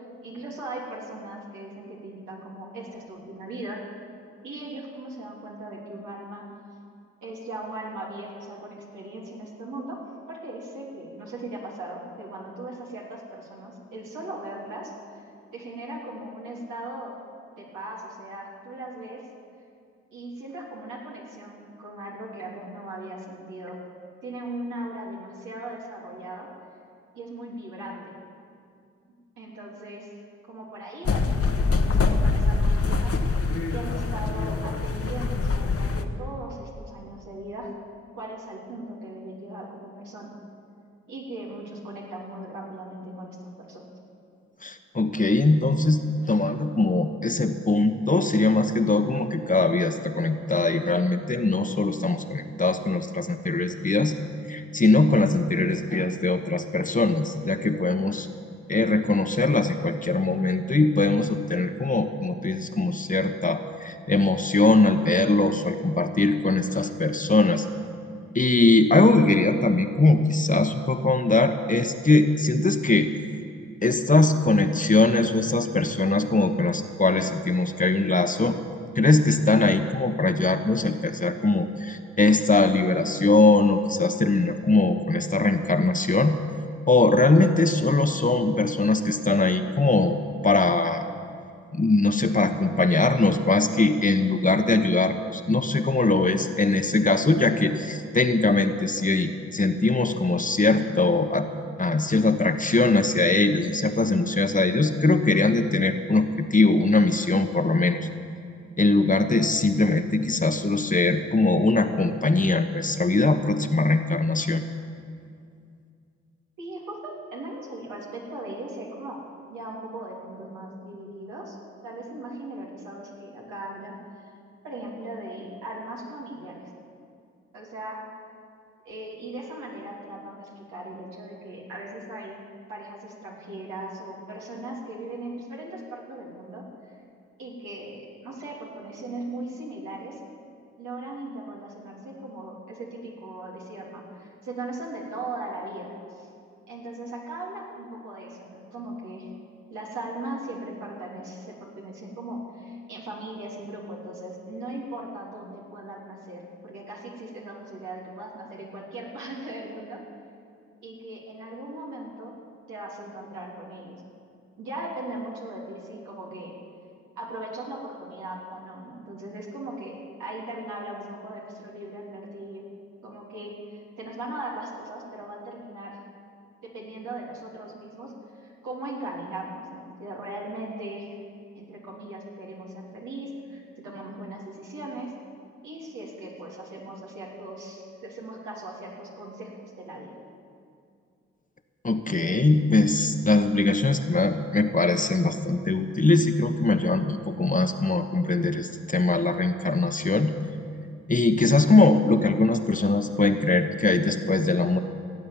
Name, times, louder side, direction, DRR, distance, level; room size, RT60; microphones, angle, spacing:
voice 1, 0.2-3.8 4.4-6.4 7.2-10.0 10.3-14.9 15.5-17.1 17.5-19.2 20.1-23.8 24.2-26.5 27.1-28.1 29.4-30.1 30.5-37.7 38.1-40.3 41.1-43.9 116.6-119.2 119.5-121.6 121.8-123.9 124.2-124.3 124.6-126.6 127.5-128.0 128.8-132.4 132.7-136.7 137.4-140.1 140.8-145.9 146.2-146.3 146.7-149.3 149.7-160.0 160.8-162.3 162.7-164.0 164.6-166.5 167.2-172.6 173.0-176.0 176.6-178.1 178.4-181.1 181.5-185.1 185.6-190.2, right 1 dB, 90° right, -4 dB, 3.1 m, -38 dB
sound 1, 31.0-36.0, left 3 dB, 50° left, 1.2 m, -24 dB
voice 2, 44.6-54.2 54.5-58.3 58.7-67.7 68.3-73.1 73.8-78.6 78.9-86.4 86.9-91.1 91.7-101.5 101.8-108.1 108.8-114.6 191.8-200.3 201.1-204.8, left 3 dB, 25° left, 8 dB, 1.1 m, -21 dB
17.0 x 8.7 x 7.3 m, 2.3 s
supercardioid pair, 40°, 30 cm